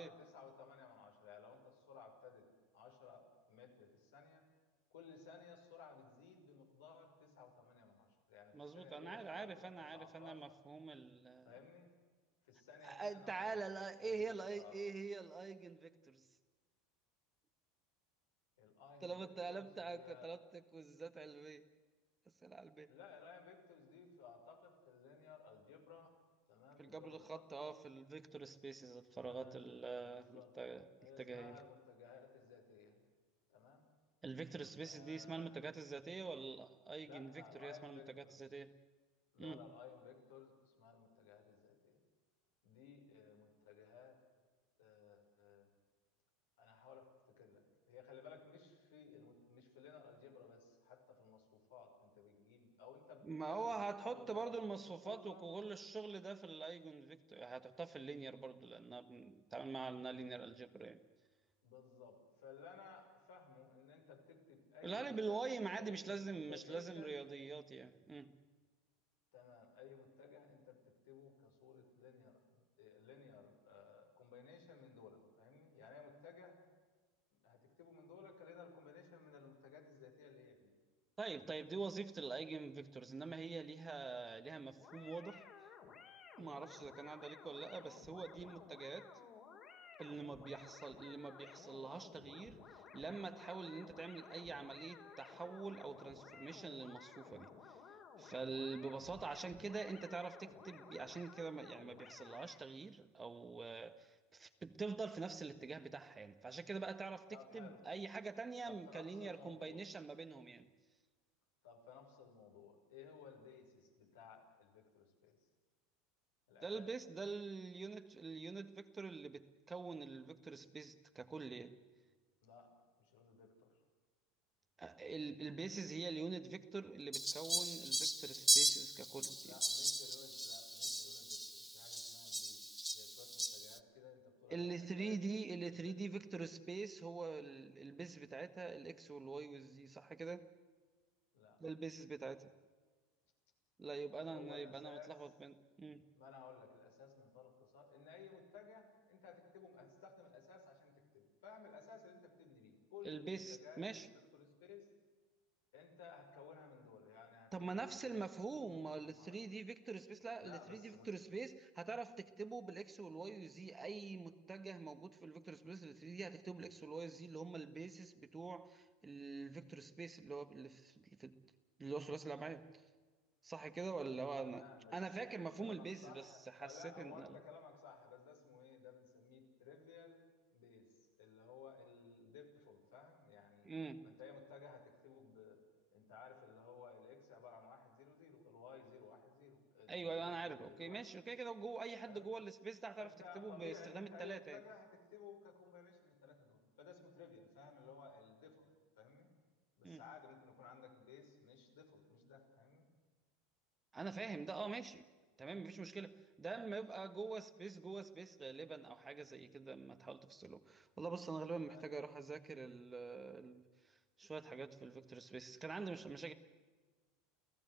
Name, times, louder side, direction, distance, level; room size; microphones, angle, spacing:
voice 1, 0.0-2.5 2.7-4.5 4.9-10.6 11.4-12.0 12.4-14.3 14.6-14.9 18.6-20.3 22.9-26.2 26.5-27.8 29.3-29.7 30.0-30.5 31.0-33.0 33.5-33.9 34.8-35.6 37.0-38.6 39.3-42.0 42.6-44.2 44.8-45.7 46.6-55.5 60.1-60.4 61.6-67.2 69.3-76.6 77.3-80.7 90.3-90.5 107.3-107.8 108.6-109.9 111.6-115.3 116.5-116.9 122.4-122.7 123.0-123.8 129.4-135.2 135.6-136.5 141.3-141.6 144.3-145.3 146.2-154.9 155.7-159.4 160.4-161.1 174.4-180.2 180.5-183.7 184.0-185.6 185.9-191.0 192.1-192.3 193.0-199.3 199.8-202.9 211.7-212.1, left 6 dB, 80° left, 5.9 m, -58 dB
voice 2, 8.5-11.5 12.8-16.2 19.0-21.6 22.4-22.9 26.8-30.8 31.2-31.6 34.2-38.7 39.4-39.6 53.2-61.0 64.8-68.3 81.2-85.4 86.4-89.1 90.0-97.5 98.2-110.7 116.6-121.8 124.8-129.4 134.5-140.5 141.6-142.5 143.8-146.1 153.0-154.1 157.5-171.4 171.8-172.7 173.4-174.6 174.9-176.2 176.6-177.3 183.6-184.0 189.9-193.1 193.3-194.6 199.8-200.0 203.9-205.0 205.4-213.7 214.2-216.3, right 4 dB, 20° right, 1.6 m, -46 dB
sound 1, 84.8-102.6, left 6 dB, 45° left, 4.2 m, -57 dB
Fowl, 127.1-133.8, right 1 dB, 5° right, 1.2 m, -38 dB
29.5 x 16.0 x 8.1 m
hypercardioid pair, 100°, 0 cm